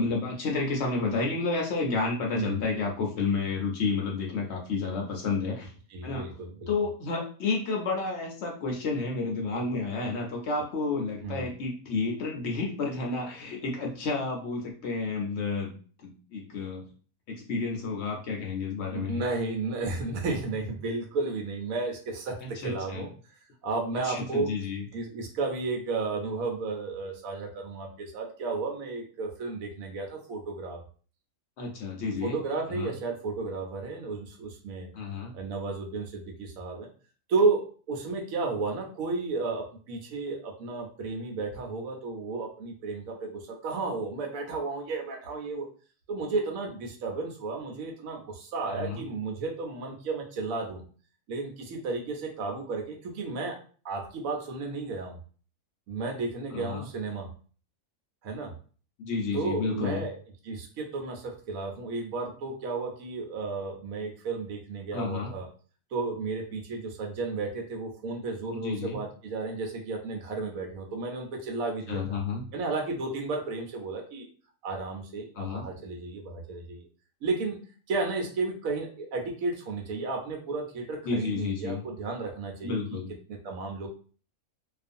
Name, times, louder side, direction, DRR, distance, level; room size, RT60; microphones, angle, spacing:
voice 1, 0.0-5.7 6.0-6.3 6.7-15.7 16.0-16.8 17.3-19.2 22.4-23.1 24.0-24.8 31.6-32.4 32.7-32.9 34.9-35.3 48.8-49.0 56.5-56.9 59.0-60.0 64.9-65.3 68.5-69.0 71.9-72.5 75.3-75.7 81.0-81.8 82.6-83.1, left 4 dB, 60° left, 0 dB, 0.7 m, -31 dB
voice 2, 5.9-6.7 11.2-11.5 18.9-23.1 23.6-24.5 24.9-30.8 32.2-34.9 35.3-36.9 37.3-45.7 46.1-50.8 51.3-53.6 53.8-55.2 55.9-57.3 58.2-58.5 59.3-60.1 60.4-65.5 65.9-72.2 72.5-74.3 74.6-76.9 77.2-77.6 77.9-82.8 83.3-83.9, right 3 dB, 70° right, 2 dB, 1.1 m, -33 dB
2.5 x 2.4 x 2.5 m, 0.41 s
omnidirectional pair, 1.5 m